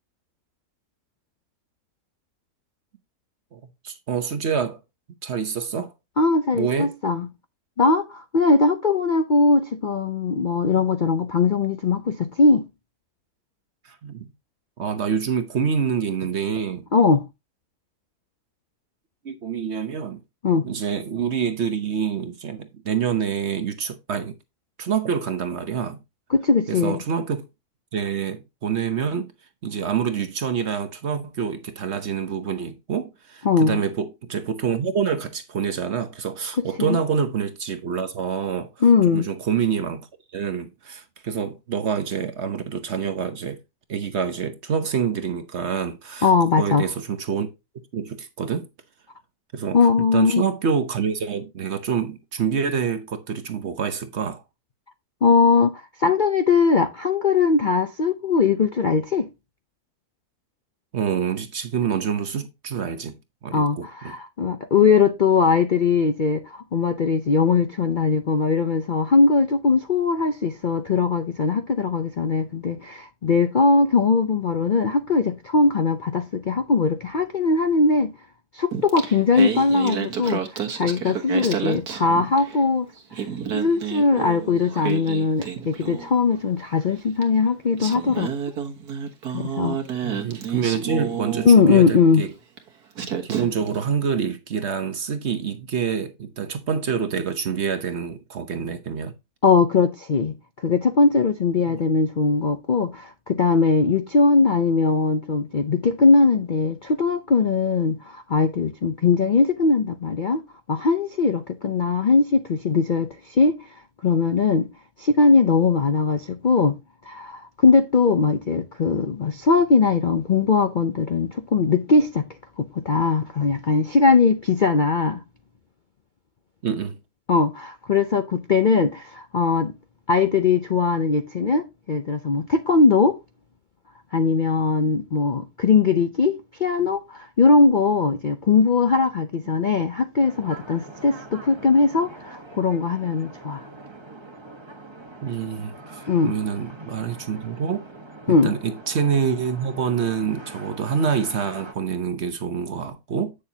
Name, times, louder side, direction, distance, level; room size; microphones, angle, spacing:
voice 1, 3.5-4.8 5.2-5.9 6.5-6.9 13.8-14.3 14.8-16.8 19.2-20.2 20.6-24.4 24.8-26.0 26.7-27.4 27.9-29.3 29.6-38.7 39.1-40.1 40.3-43.6 43.9-46.3 46.6-47.5 47.9-48.7 49.5-49.8 50.1-54.4 60.9-64.2 90.0-92.3 93.0-99.1 101.7-101.8 126.6-127.0 145.2-147.9 148.3-153.3, right 7 dB, 50° right, 1.0 m, -26 dB
voice 2, 6.2-7.3 7.8-12.6 16.9-17.2 20.4-20.7 26.3-27.0 33.4-33.8 36.6-37.0 38.8-39.3 46.2-46.9 49.7-50.4 55.2-59.3 63.5-78.1 78.5-82.9 83.1-83.2 83.5-88.3 89.3-89.8 91.4-92.2 99.4-100.3 100.6-110.4 110.7-113.7 114.0-114.7 115.0-116.8 117.0-122.3 122.6-125.2 127.3-129.7 130.1-133.2 134.1-143.7 146.1-146.3 148.3-148.5, left 4 dB, 50° left, 0.6 m, -20 dB
Singing, 78.7-82.7 83.0-86.2 87.2-87.3 87.8-92.0 92.6-92.7 92.9-93.8, right 7 dB, 85° right, 1.9 m, -30 dB
sound 1, 140.2-151.7, right 2 dB, 20° right, 1.0 m, -42 dB
8.8 x 6.6 x 2.8 m
omnidirectional pair, 1.6 m